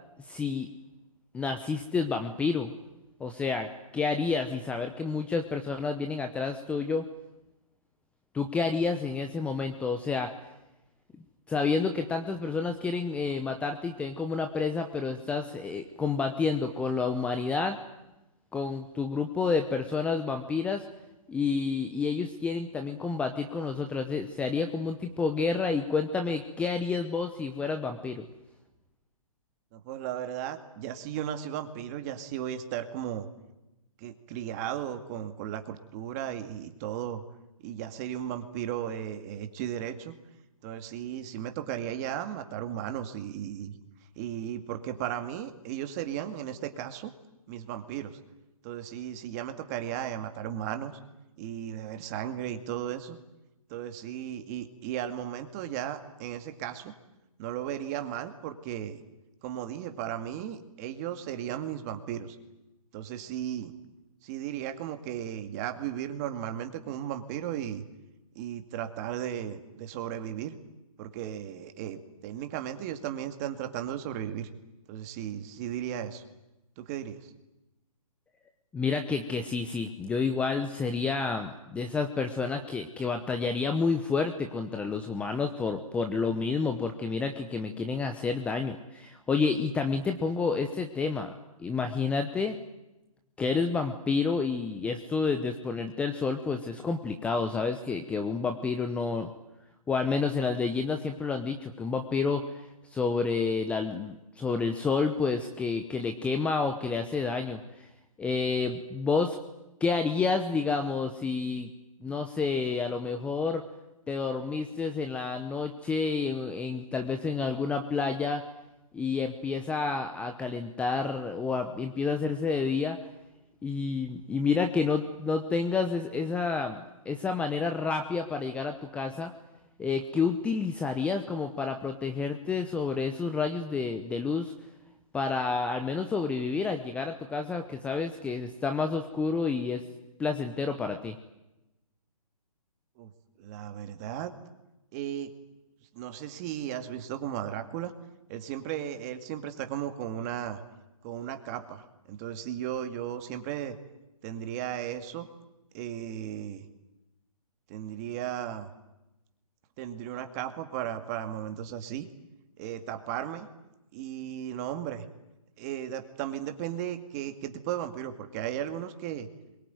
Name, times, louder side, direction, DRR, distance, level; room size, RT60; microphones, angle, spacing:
voice 1, 0.2-0.7 1.3-2.7 3.2-7.0 8.3-10.3 11.5-17.8 18.5-20.8 21.3-28.3 78.7-91.3 91.6-92.6 93.4-99.3 99.9-107.6 108.2-109.4 109.8-111.7 112.0-113.6 114.1-118.4 118.9-123.0 123.6-129.3 129.8-134.5 135.1-139.8 140.2-141.1, left 4 dB, 5° left, 7 dB, 0.9 m, -29 dB
voice 2, 29.7-33.3 34.0-37.2 37.6-40.1 40.6-43.7 44.2-47.1 47.5-48.2 48.6-50.9 51.4-53.2 53.7-56.9 57.4-59.0 59.4-62.4 62.9-63.7 64.2-67.8 68.4-70.5 71.0-74.5 74.9-76.2 76.8-77.3 143.0-143.1 143.4-144.3 144.9-145.3 145.9-147.9 148.3-150.6 151.0-153.8 154.2-155.3 155.7-156.6 157.7-158.7 159.8-162.1 162.6-163.5 163.9-165.1 165.6-169.3, right 10 dB, 25° right, 8 dB, 2.2 m, -35 dB
26.5 x 23.0 x 9.5 m, 0.96 s
hypercardioid pair, 150°, 19 cm